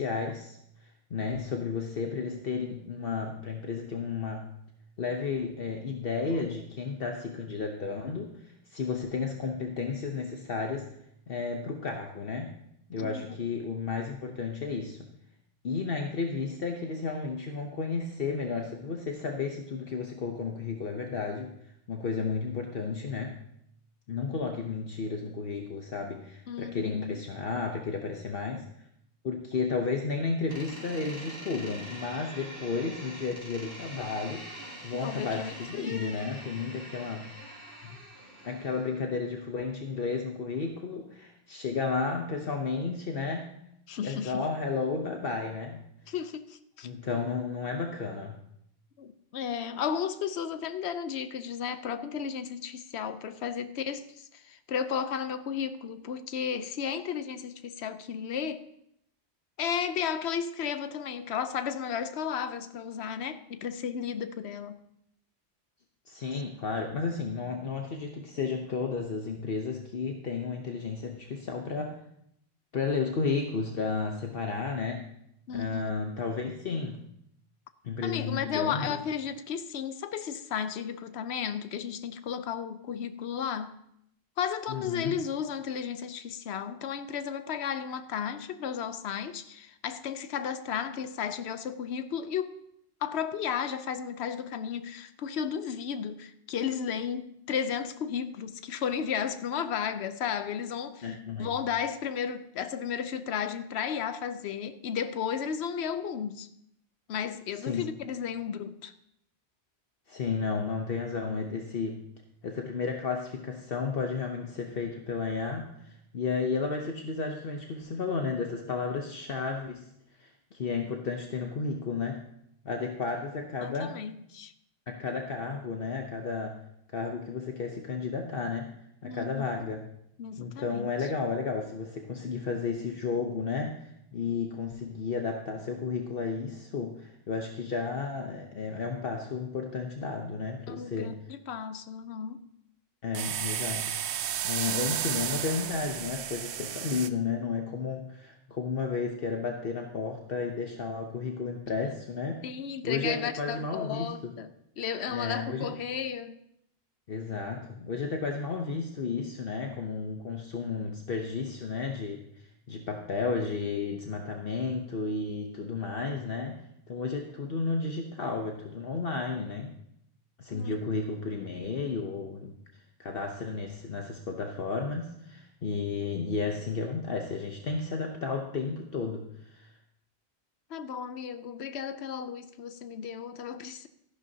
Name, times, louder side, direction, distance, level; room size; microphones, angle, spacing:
voice 1, 0.0-4.5 5.0-10.9 11.3-12.5 12.9-15.0 15.6-21.5 21.9-23.3 24.1-28.6 29.2-37.3 37.8-38.0 38.4-43.5 44.0-45.8 46.8-48.4 66.1-72.0 72.7-75.1 75.5-77.0 77.8-79.0 84.7-85.2 101.0-101.5 107.7-107.9 110.1-112.0 112.4-119.9 120.2-122.2 122.6-124.0 124.9-126.6 126.9-128.7 129.0-129.8 130.4-141.2 143.0-144.0 144.4-152.4 152.8-154.3 155.1-155.7 157.1-169.7 170.4-172.6 173.0-179.7, left 5 dB, 60° left, 1.0 m, -33 dB
voice 2, 13.0-13.4 26.5-27.2 35.0-35.5 35.8-36.2 43.9-44.4 46.1-47.2 49.0-58.6 59.6-64.8 75.5-75.9 78.0-83.8 84.4-92.6 93.0-101.1 101.4-106.5 107.1-108.9 123.6-124.5 129.0-129.5 130.2-130.9 140.7-142.5 144.6-144.7 152.4-154.5 154.8-156.4 170.5-170.8 180.7-183.9, left 7 dB, 85° left, 0.9 m, -34 dB
Door, 30.5-39.0, right 1 dB, 60° right, 3.1 m, -44 dB
sound 1, 143.1-147.1, right 10 dB, 85° right, 0.9 m, -32 dB
13.5 x 11.0 x 2.8 m
omnidirectional pair, 1.1 m